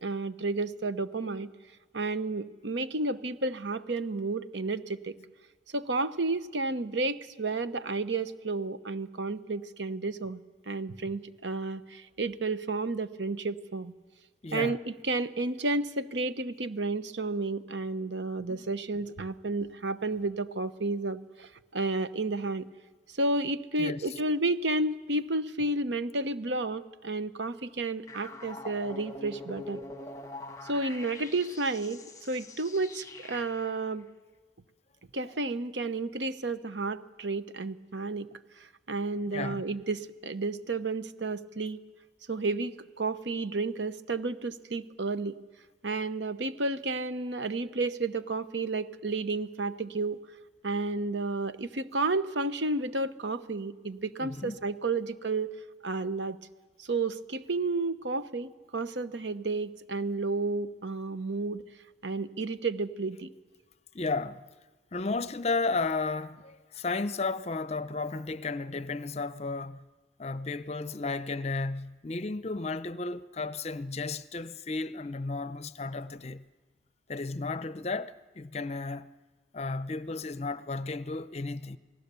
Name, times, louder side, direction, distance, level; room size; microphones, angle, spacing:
voice 1, 0.0-1.5 1.9-5.1 5.7-13.9 14.5-22.7 23.2-29.8 30.6-34.1 35.1-38.3 38.9-41.8 42.3-45.3 45.8-50.2 50.6-55.6 55.8-56.4 56.8-61.6 62.0-63.3, right 3 dB, 85° right, 1.0 m, -31 dB
voice 2, 14.4-14.8 18.5-18.6 23.8-24.0 39.3-39.6 54.2-54.6 63.9-64.4 64.9-69.9 70.2-76.4 77.1-79.1 79.5-81.8, left 3 dB, 35° left, 0.6 m, -33 dB
sound 1, 28.1-33.8, left 2 dB, 20° left, 1.2 m, -44 dB
28.5 x 19.0 x 6.9 m
head